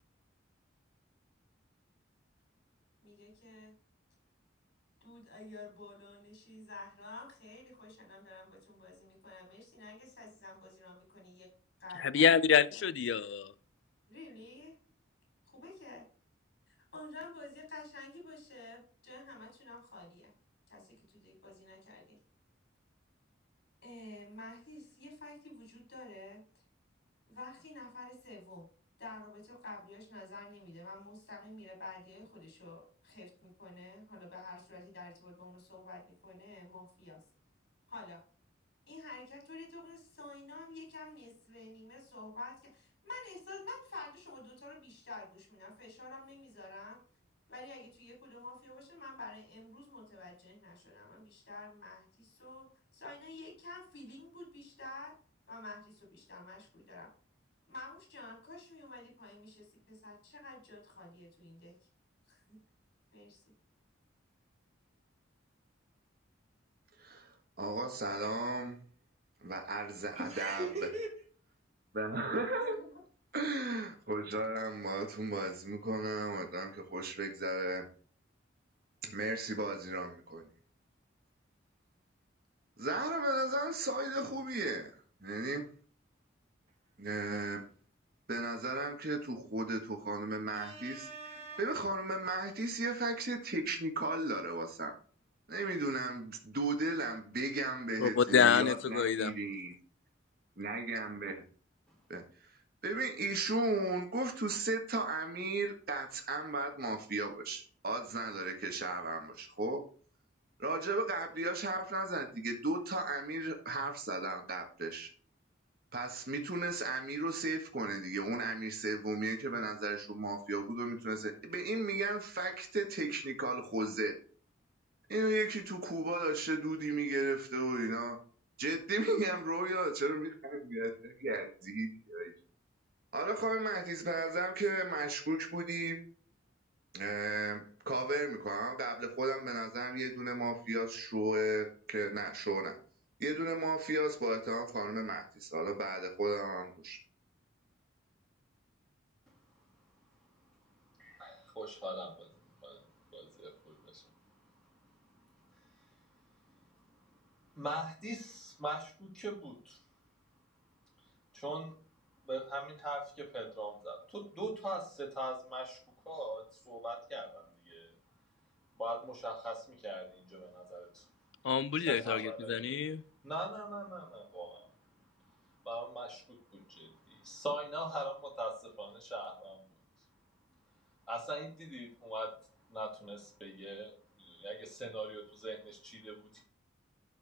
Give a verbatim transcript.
میگه که دود اگر بالا نشی. زهرا هم خیلی خوشحالم دارم باتون بازی میکنم. مرسی نرگس عزیزم بازی را میکنی. یک قلب امیرعلی شدی یا ریلی خوبه که اونجا بازی قشنگی باشه. جای همتون هم خالیه کسی که تو دیگه بازی نکردین. مهدیس یه فکتی وجود داره وقتی نفر سوم در رابطه قبلیاش نظر نمیده و مستقیم میره برگه خودشو خفت میکنه، حالا به هر صورتی در ارتباط با اونو صحبت میکنه، مافیاست. حالا این حرکت طوری تو که ساینا هم یکم نصف نیمه صحبت که من احساس من فردا شما دوتا رو بیشتر گوش میدم، فشارم نمیذارم، ولی اگه توی یک کدوم مافیا باشه من برای امروز متوجه نشدم. من بیشتر مهدیس و ساینا یکم فیلینگ بود بیشتر و مهدیس رو بیشتر مشغول دارم. مموش جان کاش می اومدی پایین میشستی پسر، چقدر جات خالیه تو این دک. مرسی. آقا سلام و عرض ادب. خوشحالم باهاتون بازی میکنم، امیدوارم که خوش بگذره. مرسی بازی را میکنیم. زهرا به نظرم ساید خوبیه، یعنی به نظرم که تو خود تو خانم مهدیس، ببین خانم مهدیس یه فکت تکنیکال داره واسم، نمیدونم دو دلم بگم بهت با دهنتو گاییدم نگم به ببین ایشون گفت تو سه تا امیر قطعا باید مافیا باشه، آدز نداره که شهروند باشه. خب راجب قبلیاش حرف نزد دیگه، دو تا امیر حرف زدن قبلش، پس میتونست امیر رو سیف کنه دیگه. اون امیر سومیه که به نظرش رو مافیا بود و میتونست، به این میگن فکت تکنیکال خوزه. اینو یکی تو کوبا داشته دودی میگرفته و اینا. جدی میگم رویا چرا میخوایی آره خواهی مهدیس به نظرم که مشکوک بودی، کاور میکنم. قبل خودم به نظرم یه دونه مافیاس شوه که نه شو نه یه دونه مافیاس با احترام خانم مهدیس، حالا بعد خودم هم خوش خوشحالم بازی بازی خوب بشه. مهدیس مشکوکه بود چون به همین حرفی که پدرام زد، تو دو تا از سه تا از مشکوکات صحبت کردن دیگه، باید مشخص میکردی اینجا به نظرت. آمبولی داری تارگت میزنی؟ نه نه نه نه نه واقعا برام مشکوک بود جدی. ساینا برام متاسفانه شهروند بود. اصلا این دیدید اومد نتونست بگه، اگه سناریو تو ذهنش چیده بود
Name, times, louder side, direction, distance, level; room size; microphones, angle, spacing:
voice 1, 3.0-3.7 5.0-11.5 11.8-12.3 12.7-12.9 14.1-14.8 15.5-16.1 16.9-20.3 20.7-22.2 23.8-26.4 27.3-28.7 29.0-37.2 37.9-38.2 38.9-47.0 47.5-55.1 55.5-57.1 57.7-61.8 62.3-62.6 63.1-63.4 72.6-73.0, left 2 dB, 55° left, 3.7 m, -50 dB
voice 2, 12.0-13.5 98.0-99.3 171.4-173.0, left 7 dB, 75° left, 0.4 m, -27 dB
voice 3, 67.0-67.3 67.6-68.8 69.4-70.7 71.9-72.8 73.3-77.9 79.0-80.4 82.8-84.9 85.2-85.7 87.0-87.6 88.3-91.1 91.6-94.9 95.5-99.7 100.6-101.4 102.1-102.2 102.8-109.8 110.6-115.1 115.9-124.1 125.1-128.2 128.6-132.3 133.1-136.0 136.9-142.7 143.2-147.0, right 2 dB, 50° right, 1.5 m, -35 dB
voice 4, 70.1-71.1 90.5-91.6, right 3 dB, 35° right, 1.4 m, -40 dB
voice 5, 151.0-152.3 152.6-152.8 153.1-154.0 157.6-159.8 161.3-161.7 162.3-165.8 166.1-167.9 168.8-171.0 171.9-172.7 173.2-174.7 175.6-176.2 176.5-178.5 178.8-179.6 181.1-182.3 182.7-183.9 184.2-186.4, right 1 dB, 5° left, 2.4 m, -41 dB
12.0 x 4.7 x 3.5 m
head